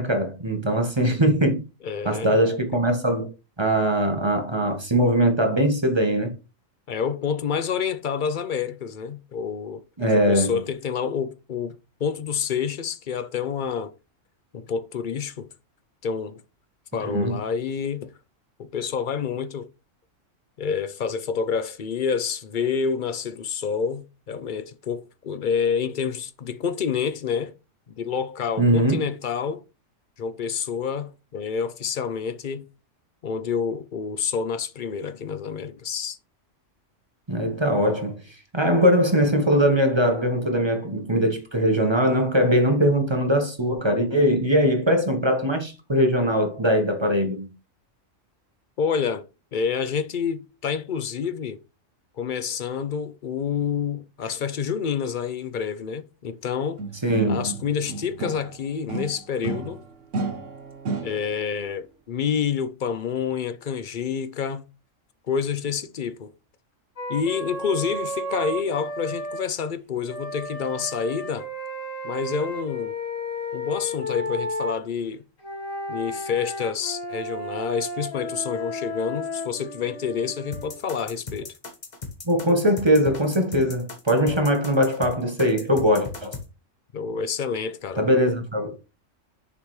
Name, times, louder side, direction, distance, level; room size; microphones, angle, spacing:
voice 1, 0.0-1.6 2.0-3.3 3.6-6.3 10.0-10.5 17.0-17.4 28.6-29.1 37.3-38.2 38.5-47.5 57.0-57.4 82.2-86.4 88.0-88.8, equal, 20° right, 1.1 m, -21 dB
voice 2, 1.8-2.3 6.9-13.9 14.5-15.5 16.0-16.4 16.9-18.1 18.6-19.7 20.6-27.5 28.0-29.6 30.2-32.7 33.2-36.2 48.8-49.3 49.5-51.6 52.2-56.8 57.3-59.8 61.0-64.6 65.3-66.3 67.1-71.5 72.0-72.9 73.5-75.2 75.9-81.5 86.9-88.0, left 6 dB, 55° left, 0.6 m, -28 dB
sound 1, 56.8-58.6 58.9-61.5, right 3 dB, 70° right, 1.4 m, -32 dB
Wind instrument woodwind instrument, 67.0-69.5 70.1-74.8 75.4-80.8, left 1 dB, 75° left, 2.8 m, -33 dB
sound 2, 80.5-86.4, left 4 dB, 35° left, 1.1 m, -37 dB
6.5 x 5.1 x 3.2 m
omnidirectional pair, 1.3 m